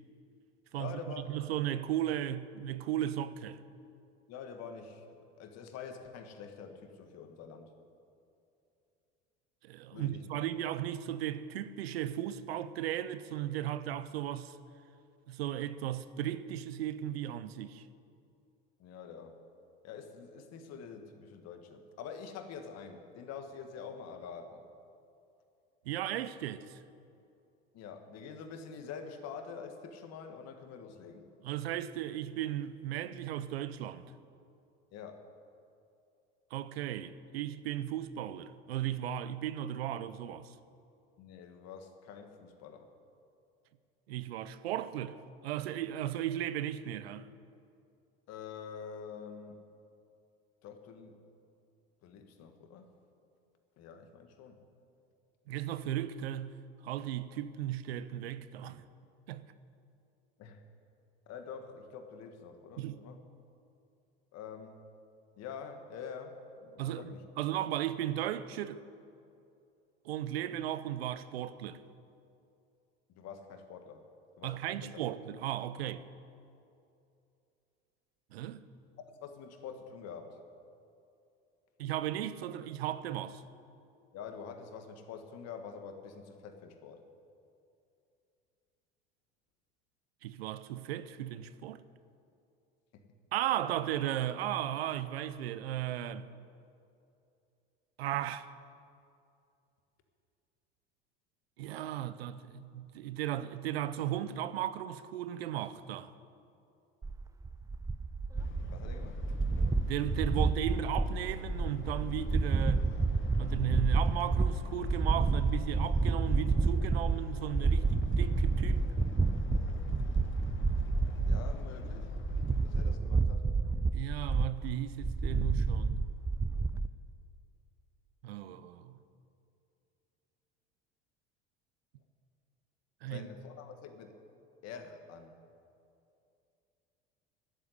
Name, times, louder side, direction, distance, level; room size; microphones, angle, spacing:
voice 1, 0.8-1.2 4.3-7.7 9.9-10.5 18.8-19.4 19.8-24.6 27.7-31.3 34.9-35.2 41.2-42.9 48.3-49.6 50.6-51.2 52.0-52.9 53.8-54.6 60.4-60.6 61.3-63.2 64.3-64.8 65.4-67.2 73.1-74.0 74.4-74.6 74.8-74.9 79.0-80.4 84.1-87.0 92.9-93.0 108.5-109.2 121.2-122.1 122.6-123.5 133.1-134.2 134.6-135.4, left 6 dB, 55° left, 1.7 m, -46 dB
voice 2, 1.3-3.6 9.6-14.6 15.3-17.8 25.9-26.8 31.4-34.1 36.5-40.5 44.1-45.2 45.4-47.3 55.5-56.6 56.8-58.8 59.3-59.5 62.8-63.0 66.8-68.8 70.0-71.8 74.4-76.0 78.3-78.6 81.8-83.4 90.2-91.8 93.3-96.3 98.0-98.5 101.6-106.1 109.9-112.9 113.4-118.8 123.9-126.0 128.2-129.0 133.0-133.3, right 12 dB, 90° right, 0.6 m, -36 dB
sound 1, 107.0-126.9, right 4 dB, 10° right, 0.4 m, -30 dB
sound 2, 108.4-123.0, left 6 dB, 40° left, 1.2 m, -41 dB
12.0 x 8.0 x 9.9 m
hypercardioid pair, 80°, 30 cm